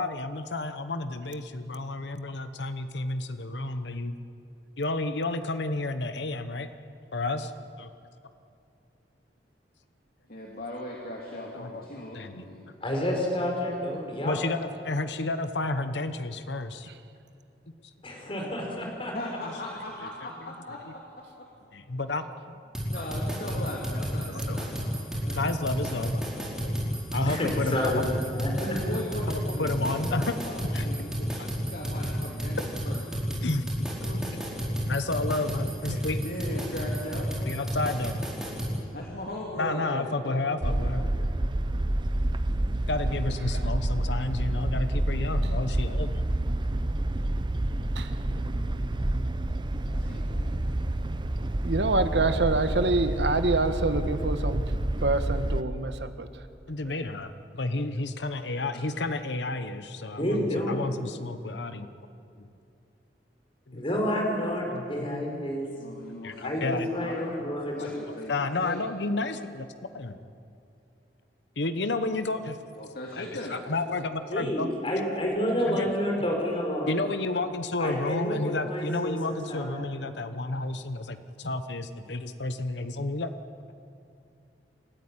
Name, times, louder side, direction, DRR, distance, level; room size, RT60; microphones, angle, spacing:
voice 1, 0.0-4.2 4.8-6.7 7.1-7.5 7.8-7.9 11.5-11.8 12.1-12.7 14.2-16.9 17.8-17.9 21.7-22.6 23.0-23.1 23.5-23.7 24.3-24.6 25.3-26.7 27.1-28.1 28.4-28.5 29.2-29.3 29.6-30.3 30.7-30.9 31.4-31.5 33.4-34.5 34.8-36.2 36.5-36.6 37.4-38.2 39.6-41.1 42.9-46.2 56.7-61.9 62.4-62.5 63.7-63.8 64.7-65.4 66.2-66.9 68.3-69.7 69.9-70.2 71.6-72.6 73.1-74.7 75.6-76.0 76.9-83.3, left 2 dB, 85° left, 10 dB, 1.0 m, -31 dB
voice 2, 10.3-12.7 19.1-21.5 22.9-26.0 28.7-33.0 36.2-37.3 38.9-41.4 48.2-49.5 49.9-50.5 65.8-68.8 72.8-73.6, left 1 dB, 60° left, -2 dB, 2.8 m, -39 dB
voice 3, 12.8-14.4 18.0-19.1 27.2-28.7 60.2-60.7 63.7-65.7 66.4-67.8 74.3-76.9 77.8-79.7, equal, 30° left, 0 dB, 4.7 m, -29 dB
sound 1, 22.7-38.7, equal, 5° right, 5.3 m, -31 dB
sound 2, 40.6-55.6, right 1 dB, 25° right, 0.7 m, -28 dB
voice 4, 51.6-54.7 55.0-56.3, right 2 dB, 80° right, 9 dB, 1.4 m, -26 dB
28.0 x 14.0 x 9.8 m, 2.6 s
head